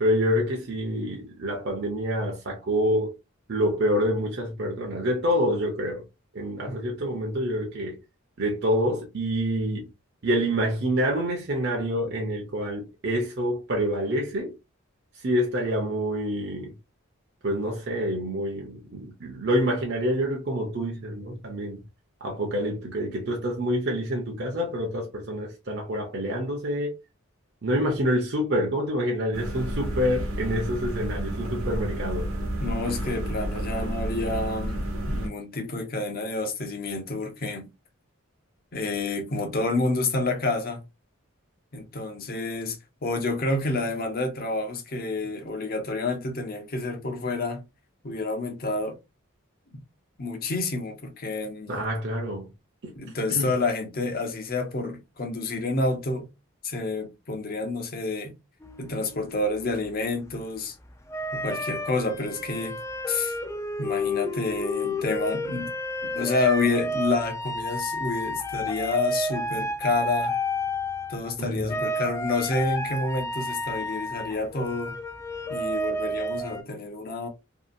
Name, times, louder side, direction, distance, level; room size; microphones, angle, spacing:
voice 1, 0.0-3.1 3.5-6.0 6.3-8.0 8.4-9.9 10.2-14.6 15.1-16.7 17.4-21.8 22.2-27.0 27.6-32.3 51.7-52.5 52.8-52.9 53.3-53.5 71.4-71.7, equal, 50° right, 0.6 m, -27 dB
sound 1, 29.3-35.3, right 1 dB, 85° right, 1.0 m, -30 dB
voice 2, 32.6-37.7 38.7-40.8 41.7-47.6 48.0-49.0 50.2-51.8 52.9-56.3 56.6-58.3 58.8-60.8 61.3-62.8 63.1-63.3 63.8-65.7 66.0-70.3 71.1-75.0 75.5-77.3, left 3 dB, 45° left, 0.6 m, -29 dB
sound 2, 58.6-59.8 61.1-71.4 71.7-76.6, left 1 dB, 15° left, 0.3 m, -31 dB
2.8 x 2.4 x 2.5 m
head